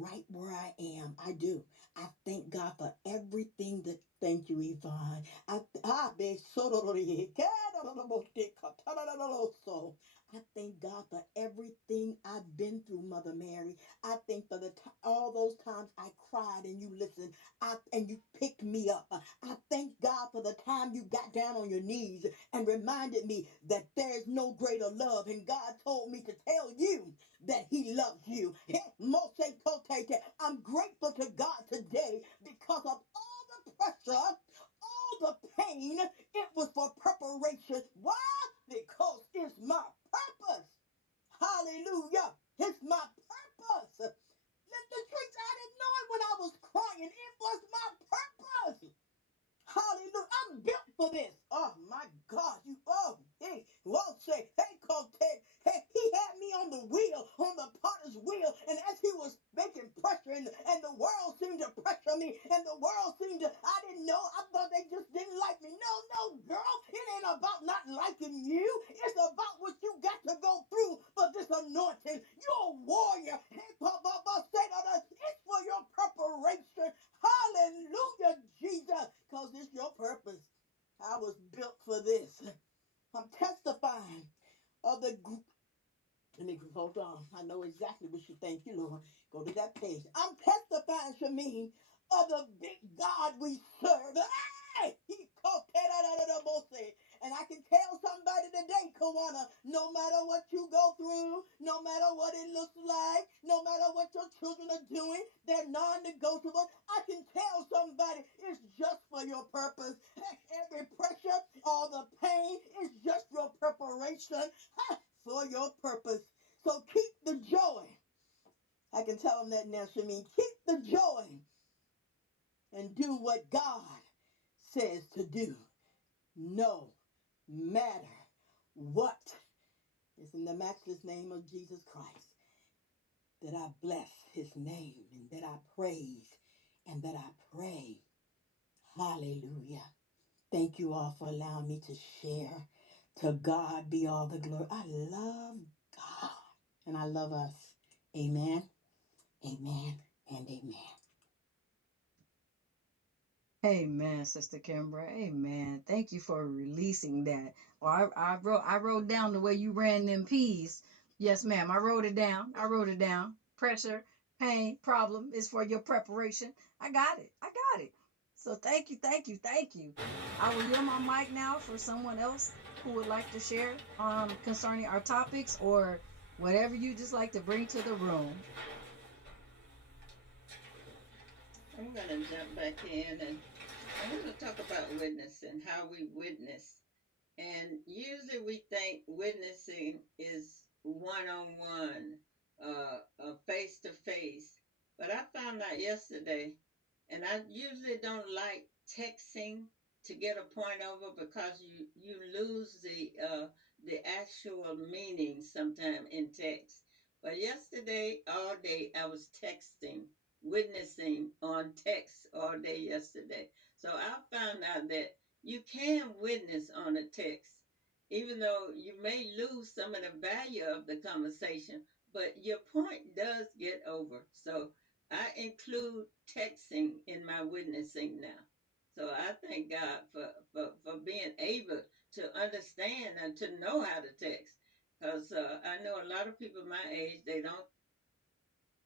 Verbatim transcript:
right where I am. I do. I thank God for everything that. Thank you, Yvonne. I, I, I thank God for everything I've been through, Mother Mary. I thank for the t- all those times I cried and you listened, I, and you picked me up. I thank God for the time you got down on your knees and reminded me that there's no greater love. And God told me to tell you that he loves you. I'm grateful to God today because of all the pressure, all the pain. It was for preparation. Why? Because it's my purpose. Hallelujah. It's my purpose. Let the truth, I didn't know it when I was crying. It was my purpose. Hallelujah. I'm built for this. Oh my God. You oh hey won't say hey Cote. Hey, he had me on the wheel, on the potter's wheel, and as he was making pressure and, and the world seemed to pressure me, and the world seemed to, I didn't know, I thought they just didn't like me. No, no, girl, it ain't about not liking you. It's about what you got to go through for this anointing. You're a warrior. Hey, Papa, it's for your preparation. Hallelujah, Jesus, because it's your purpose. I was built for this. I'm testifying of the group. Let me hold on. I know exactly what you think. You Lord. Go to that page. I'm testifying, Shameen, of the big God we serve. Hey! He called and I can tell somebody today, Kawana, no matter what you go through, no matter what it looks like, no matter what your children are doing, they're non-negotiable. I can tell somebody it's just for your purpose. Every pressure, all the pain is just your preparation for your purpose. So keep the joy. I can tell them that now, Shameen. Keep the joy and do what God says to do. No matter what. It's in the matchless name of Jesus Christ that I bless his name and that I praise and that I pray. Hallelujah. Thank you all for allowing me to share. To God be all the glory. I love God and I love us. Amen, amen, and amen. Amen, Sister Kimbra. Amen. Thank you for releasing that. Or I, I wrote I wrote down the way you ran them peas. Yes, ma'am. I wrote it down. I wrote it down. Pressure, pain, problem is for your preparation. I got it. I got it. So thank you, thank you, thank you. I will yield my mic now for someone else who would like to share um, concerning our topics or whatever you just like to bring to the room. I'm going to jump back in and I want to talk about witnessing, how we witness. And usually we think witnessing is one-on-one, uh, uh, face-to-face. But I found out yesterday, and I usually don't like texting to get a point over because you, you lose the uh, the actual meaning sometimes in text. But yesterday, all day, I was texting, witnessing on text all day yesterday. So I found out that you can witness on a text, even though you may lose some of the value of the conversation, but your point does get over. So I include texting in my witnessing now. So I thank God for, for, for being able to understand and to know how to text. Because uh, I know a lot of people my age, they don't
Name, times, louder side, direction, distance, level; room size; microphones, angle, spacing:
voice 1, 0.0-27.1 27.4-40.7 41.4-42.3 42.6-44.1 44.7-48.8 49.7-55.4 55.6-76.9 77.2-80.4 81.0-82.5 83.1-84.3 84.8-85.4 86.4-91.7 92.1-115.0 115.3-116.2 116.6-118.0 118.9-121.4 122.7-124.0 124.6-125.6 126.4-126.9 127.5-128.2 128.8-129.4 130.2-132.2 133.4-136.3 136.9-138.0 138.9-139.9 140.5-145.7 146.0-146.5 146.9-147.7 148.1-148.7 149.4-150.0 150.3-151.0, left 4 dB, 30° left, 0.3 m, -36 dB
voice 2, 153.6-164.0 164.4-166.5 166.8-167.9 168.4-169.9 170.4-172.5 172.8-176.0 176.4-178.4, right 5 dB, 75° right, 0.5 m, -33 dB
sound 1, 170.0-185.0, right 1 dB, 50° right, 1.2 m, -48 dB
voice 3, 181.7-183.5 184.0-186.7 187.4-192.2 192.6-194.5 195.0-196.6 197.1-199.7 200.0-210.1 210.4-215.1 215.4-217.5 218.1-221.8 222.1-224.7 225.1-228.4 228.9-234.5 235.0-237.7, right 2 dB, 30° right, 0.9 m, -40 dB
2.3 x 2.1 x 3.1 m
head